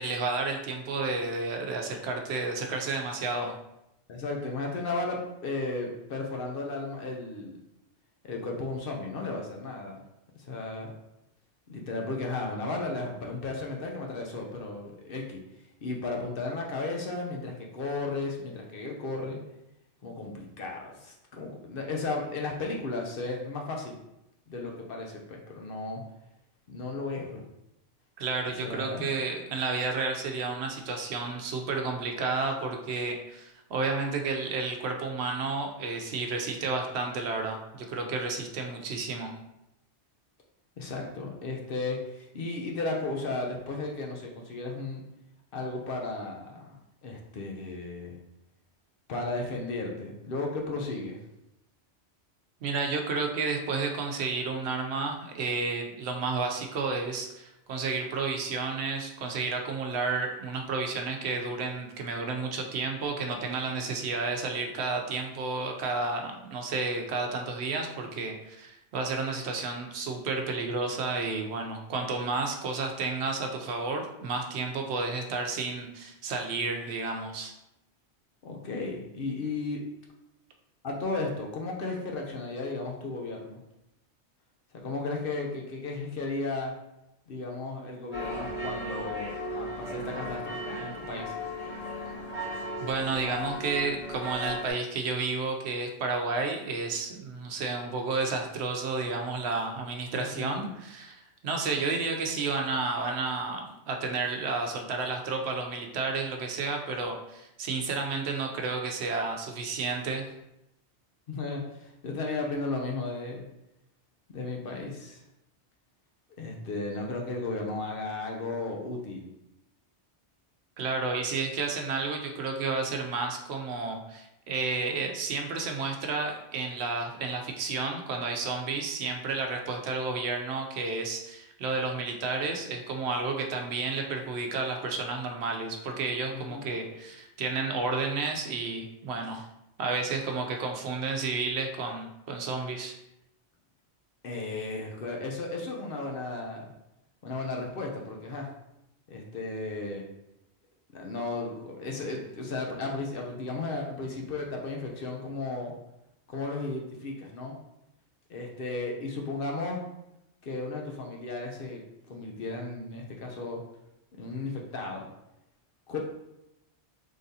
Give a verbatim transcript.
les va a dar el tiempo de, de- de acercarte, de acercarse demasiado. Exacto, imagínate una bala eh, perforando el alma, el, el cuerpo de un zombie, no le va a hacer nada. O sea, literal, porque ajá, una bala, la- un pedazo de metal que me atravesó, pero X. Y para apuntar en la cabeza, mientras que corres, mientras que él corre, como complicado. Como, o sea, en las películas se ve más fácil de lo que parece, pues, pero no, no lo es, bro. O Claro, yo creo sea, que en la vida real sería una situación súper complicada porque obviamente que el, el cuerpo humano eh, sí resiste bastante, la verdad. Yo creo que resiste muchísimo. exacto. Este, y, y de la cosa, después de que, no sé, consiguieras un, algo para, este, para defenderte, luego que prosigue. Mira, yo creo que después de conseguir un arma, eh, lo más básico es conseguir provisiones, conseguir acumular unas provisiones que duren, que me duren mucho tiempo, que no tengan la necesidad de salir cada tiempo, cada, no sé, cada tantos días, porque va a ser una situación súper peligrosa y bueno, cuanto más cosas tengas a tu favor, más tiempo podés estar sin salir, digamos. Ok. Y, y a todo esto, ¿cómo crees que reaccionaría, digamos, tu gobierno? O sea, ¿cómo crees que, que, que- que- que haría, digamos, el gobierno cuando ah, pase esta catástrofe en tu país? Bueno, digamos que como en el país que yo vivo, que es Paraguay, es, no sé, un poco desastroso, digamos, la administración. Ujú. No sé, yo diría que sí van a, van a, a tener, a soltar a las tropas, a los militares, lo que sea, pero sinceramente no creo que sea suficiente. Yo estaría viendo lo mismo de, de mi país. Este, no creo que el gobierno haga algo útil. Claro, y si es que hacen algo, yo creo que va a ser más como eh, eh, siempre se muestra en la, en la ficción, cuando hay zombies, siempre la respuesta del gobierno, que es lo de los militares, es como algo que también le perjudica a las personas normales, porque ellos como Ujú. que tienen órdenes y bueno, a veces como que confunden civiles con, con zombies. Eh, eso, eso es una buena, una buena respuesta, porque ajá, este, no, es, eh, o sea, al princi- al- digamos al principio de la etapa de infección, ¿cómo, cómo los identificas, no? Este, y supongamos que uno de tus familiares se convirtiera en, en este caso en un infectado.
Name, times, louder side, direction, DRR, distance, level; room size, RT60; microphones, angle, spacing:
voice 1, 0.0-3.6 28.2-39.3 52.6-77.5 92.8-101.1 101.4-110.3 120.8-139.5 139.8-142.9, right 3 dB, 70° right, 3 dB, 0.8 m, -31 dB
voice 2, 4.1-7.6 8.2-10.0 10.4-10.9 11.7-15.4 15.8-19.4 20.0-24.0 24.5-26.0 26.7-27.4 28.6-29.1 40.8-45.0 45.5-48.2 49.1-51.2 78.4-79.8 80.8-83.6 84.8-86.7 87.3-91.3 100.1-100.7 111.3-113.5 114.3-115.2 116.4-119.3 136.3-136.7 144.2-146.7 147.2-148.5 149.1-150.0 150.9-155.7 156.3-157.6 158.3-159.8 160.4-163.6 164.2-165.1 165.9-166.0, left 3 dB, 60° left, 0 dB, 0.8 m, -34 dB
sound 1, 88.1-94.7, equal, 40° left, 1.8 m, -36 dB
3.8 x 3.3 x 2.7 m, 0.87 s
omnidirectional pair, 1.1 m